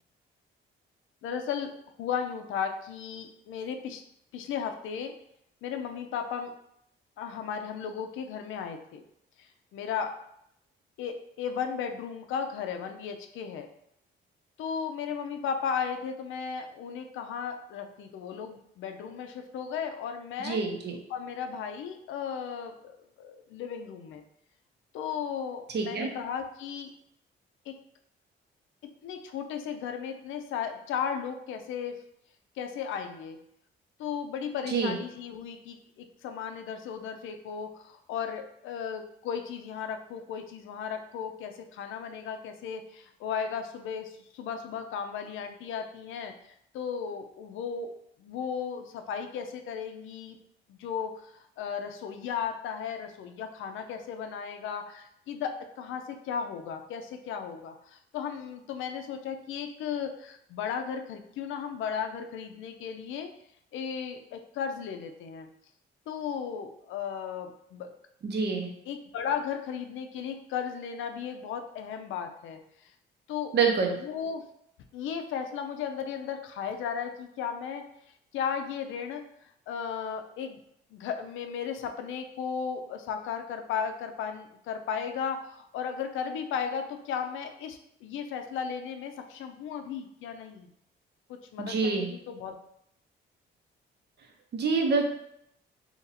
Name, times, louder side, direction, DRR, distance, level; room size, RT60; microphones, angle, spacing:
voice 1, 1.2-1.7 2.0-4.0 4.3-5.2 5.6-6.5 7.2-9.0 9.4-10.2 11.0-13.7 14.6-20.6 21.1-24.2 24.9-26.9 27.7-27.8 28.8-32.0 32.6-33.4 34.0-46.3 46.7-47.9 48.2-50.4 50.7-63.3 63.7-65.5 66.1-67.9 68.5-68.6 68.9-72.9 73.3-73.6 74.0-74.4 74.9-77.9 78.3-79.3 79.7-80.6 80.9-90.7 91.5-92.6, left 7 dB, 85° left, 6 dB, 0.5 m, -35 dB
voice 2, 20.4-21.0 25.7-26.1 34.7-35.0 68.2-68.7 73.5-74.0 91.6-92.1 94.5-95.1, right 4 dB, 55° right, 2 dB, 0.8 m, -26 dB
2.9 x 2.6 x 4.0 m, 0.74 s
cardioid pair, 90°, 20 cm